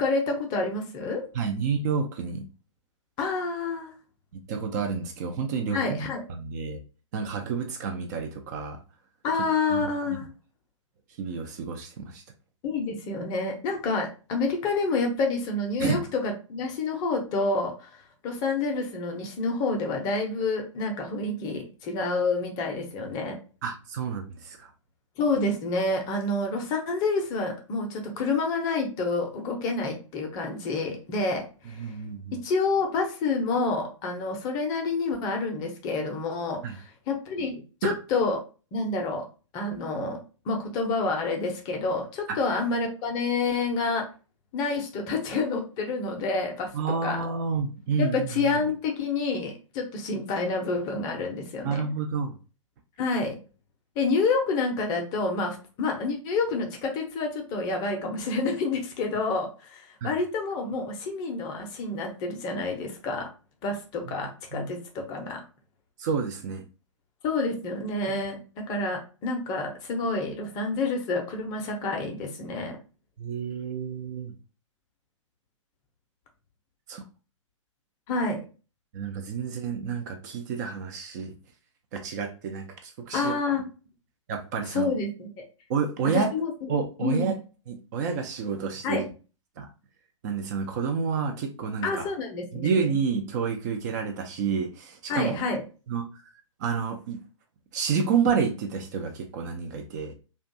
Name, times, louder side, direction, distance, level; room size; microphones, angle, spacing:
voice 1, 0.0-1.2 3.2-3.9 5.7-6.2 9.2-10.3 12.6-23.4 25.2-31.9 32.3-38.4 38.7-39.2 39.5-40.2 40.5-44.1 44.5-47.2 48.0-51.8 53.0-53.4 54.0-63.3 63.6-65.4 67.2-68.4 68.7-72.8 78.1-78.4 83.1-83.7 84.7-85.3 86.1-86.7 87.0-87.3 88.8-89.0 91.8-92.8 95.1-95.6, left 3 dB, 25° left, 0.6 m, -28 dB
voice 2, 1.3-2.4 4.3-6.8 7.1-8.8 9.7-9.9 11.2-12.2 15.8-16.0 23.6-24.7 31.7-32.4 36.6-36.7 37.8-37.9 42.3-42.4 46.7-48.2 51.6-52.3 60.0-60.1 64.5-64.7 66.0-66.6 73.2-74.3 76.9-77.0 78.9-81.3 81.9-83.3 84.3-84.9 85.7-86.3 86.7-87.3 87.7-89.1 89.6-89.7 90.2-92.0 92.5-95.4 95.9-96.0 96.6-97.2 97.7-100.1, right 5 dB, 35° right, 0.4 m, -29 dB
2.4 x 2.2 x 2.6 m
figure-of-eight pair, 120°, 16 cm